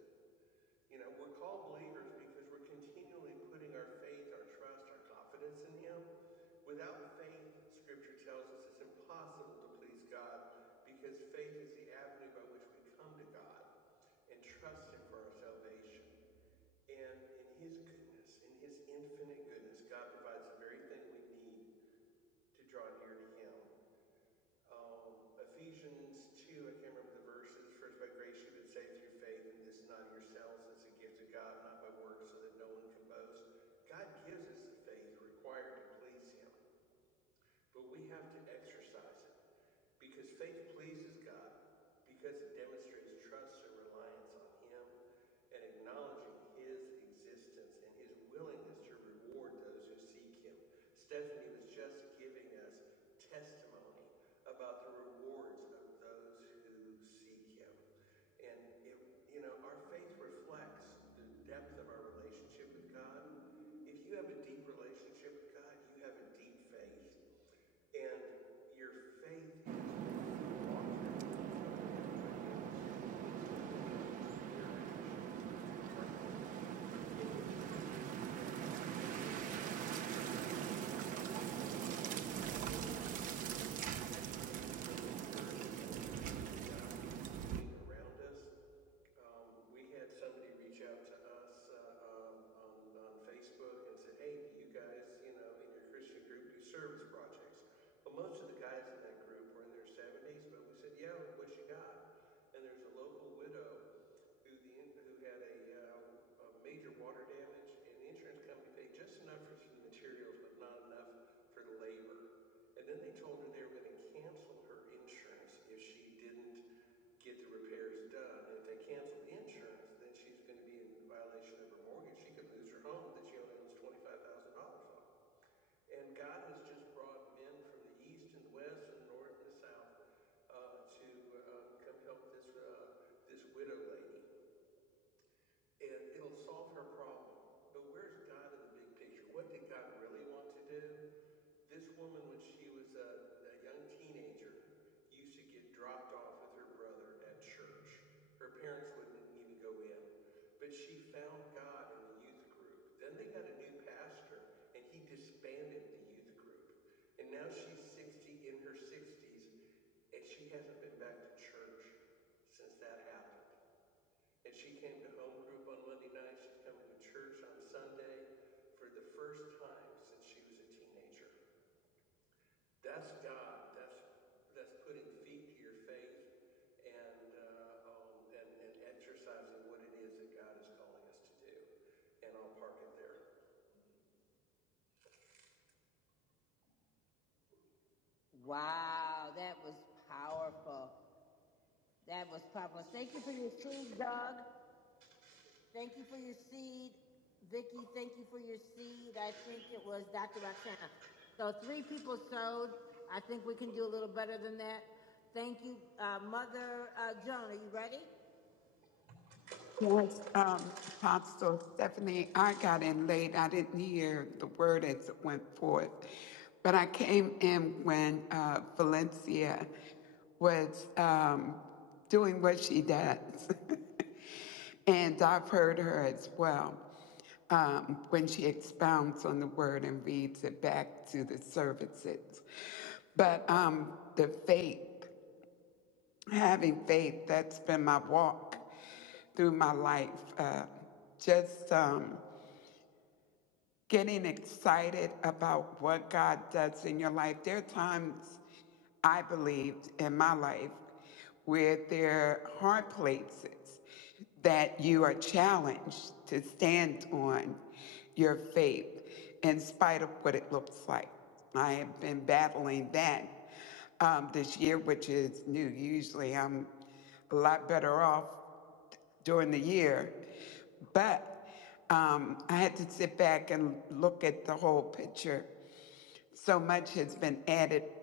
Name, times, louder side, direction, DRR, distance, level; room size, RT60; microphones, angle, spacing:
voice 1, 0.4-13.6 14.0-16.5 16.9-22.0 22.5-23.7 24.6-36.6 37.4-41.6 42.0-68.4 68.7-80.0 80.8-81.1 81.5-83.4 84.4-88.5 89.1-103.8 104.1-112.3 112.8-125.0 125.4-134.3 135.4-137.4 137.7-148.1 148.4-159.8 160.1-162.0 162.5-163.4 164.4-171.4 172.4-172.6 172.8-174.0 174.5-183.2 183.7-183.8 184.9-185.6 186.6-186.7 187.5-187.6 188.4-188.6 189.2-189.3 190.2-190.5 191.0-193.9 194.8-197.5 197.7-203.9 204.3-207.5 207.8-212.7, right 4 dB, 75° right, 3 dB, 3.3 m, -55 dB
sound 1, 69.7-87.6, right 8 dB, 50° right, 0.9 m, -42 dB
voice 2, 188.3-189.8 190.1-190.9 192.1-194.3 195.7-196.9 197.4-200.8 201.4-202.7 203.1-204.8 205.3-208.1, left 4 dB, 20° left, 11 dB, 0.8 m, -45 dB
voice 3, 211.0-219.9 220.4-221.6 222.1-226.8 227.2-232.2 232.5-234.8 236.3-240.7 241.2-242.2 243.9-248.2 249.0-250.7 251.1-253.5 253.9-254.1 254.4-261.1 261.5-266.7 267.3-268.3 269.3-270.6 270.9-271.2 271.5-275.4 275.8-277.8, left 14 dB, 55° left, 18 dB, 0.5 m, -33 dB
16.0 x 12.5 x 7.1 m, 2.5 s
supercardioid pair, 90°, 17 cm